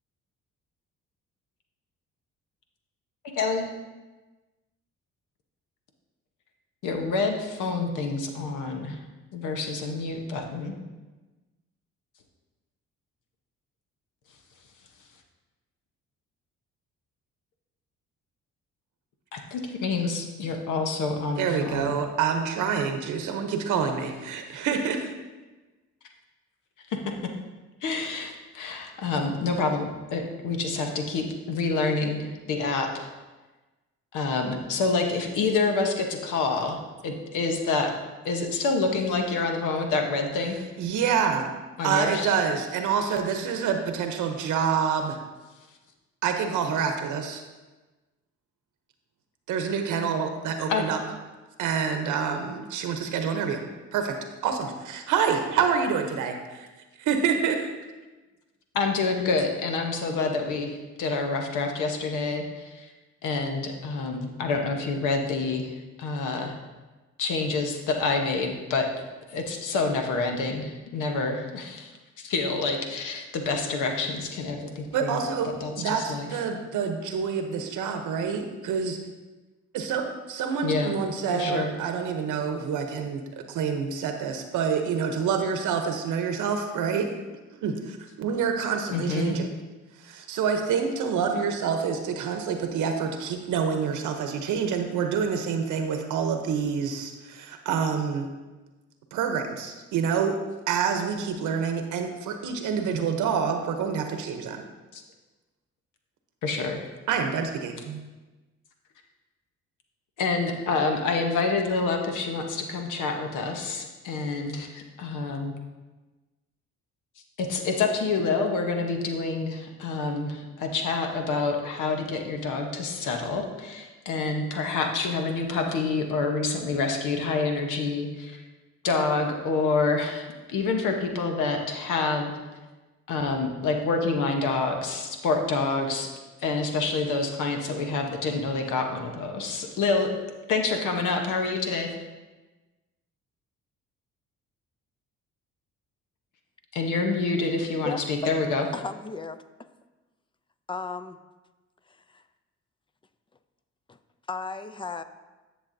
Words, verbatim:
Hey, Kelly. Your red phone thing's on versus a mute button. I think it means you're also on. There we go. I'm trying to. Someone keeps calling me. um, no problem. We just have to keep relearning the app. Um, so like if either of us gets a call, it, is that, is it still looking like you're on the phone with that red thing? Yeah, uh, it does. And also this is a potential job. I can call her after this. There's a new kennel that opened oh. up and um, she wants to schedule an interview. Perfect. Awesome. Hi, how are you doing today? I'm doing good. And I'm so glad that we did our rough draft yesterday. And um, I don't know if you read the uh, changes that I made, but it's so never ending. Never feel like the best directions can ever be. But also, that's, that's like, the, the joy of this job, right? Because so, someone yeah, once said, sure. I don't even know who I can claim said this, but you know, to love yourself is to know yourself, right? When you're constantly mm-hmm. changing. So I think to love yourself is to constantly put the effort to keep knowing yourself as you change. And we're doing the same thing with all of these um, programs, you know, as we keep learning. And for each individual dog, we're going to have to change them. For sure. I am done speaking. And um, I invited Lil up if she wants to come chat with us. And um, It's it's up to you, Lil. We're going to be doing um, a chat about how to get your dog to settle. And perhaps you have a new puppy or a recently rescued high energy dog, or even for people that have um, like working line dogs, sport dogs, and especially those clients that we have that didn't know they got one of those. Lil, thanks for coming up. How are you today? And you're muted if you want to speak. There we go. I'm here. Um, I have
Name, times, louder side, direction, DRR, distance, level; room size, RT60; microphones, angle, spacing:
voice 1, 3.4-3.7 6.8-9.0 9.3-10.7 19.3-22.0 26.9-27.1 27.8-33.1 34.1-37.9 38.2-40.5 41.8-42.3 50.7-50.9 58.7-62.9 63.2-66.5 67.2-68.9 69.3-71.9 72.2-76.4 80.6-80.9 81.3-81.7 88.9-89.3 104.9-105.0 106.4-106.8 110.2-115.5 117.4-128.4 128.8-132.3 133.1-136.1 136.4-140.1 140.5-141.9 146.7-148.7, left 4 dB, 85° left, 4 dB, 1.0 m, -27 dB
voice 2, 21.4-25.1 40.8-41.5 41.8-45.2 46.2-47.4 49.5-51.0 51.6-53.6 53.9-54.2 54.4-56.7 57.0-57.7 74.9-79.0 79.7-87.1 87.5-89.5 90.0-98.3 99.1-100.4 100.7-104.6 107.1-108.0, right 6 dB, 85° right, 5 dB, 0.8 m, -27 dB
voice 3, 148.7-149.4 150.7-151.2 151.9-152.2 153.9-154.0 154.3-155.0, left 4 dB, 15° left, 12 dB, 0.4 m, -35 dB
10.0 x 6.8 x 2.7 m, 1.2 s
cardioid pair, 90°, 30 cm